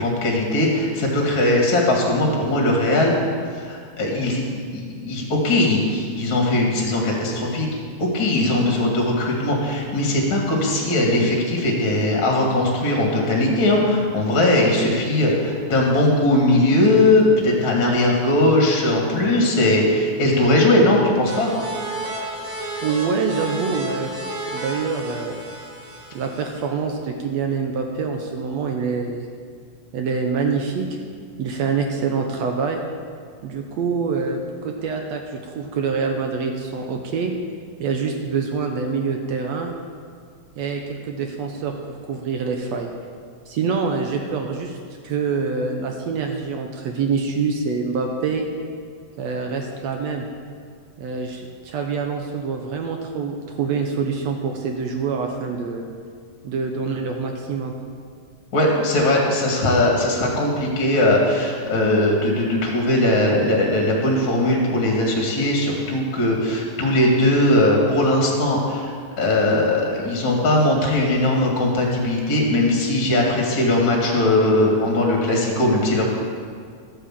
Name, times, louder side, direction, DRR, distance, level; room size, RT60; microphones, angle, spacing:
voice 1, 0.0-3.1 3.6-4.4 4.7-7.7 8.0-21.5 58.5-76.1, left 1 dB, 40° left, -1 dB, 2.5 m, -19 dB
sound 1, 21.3-26.7, right 2 dB, 90° right, 5.1 m, -32 dB
voice 2, 22.8-24.1 24.5-25.4 26.1-29.3 29.9-31.0 31.4-32.8 33.4-37.3 37.8-39.7 40.6-42.9 43.5-44.8 45.0-48.5 49.2-50.3 51.0-55.9 56.4-57.7, right 5 dB, 70° right, 3 dB, 1.7 m, -25 dB
13.0 x 8.6 x 7.5 m, 2.2 s
omnidirectional pair, 4.1 m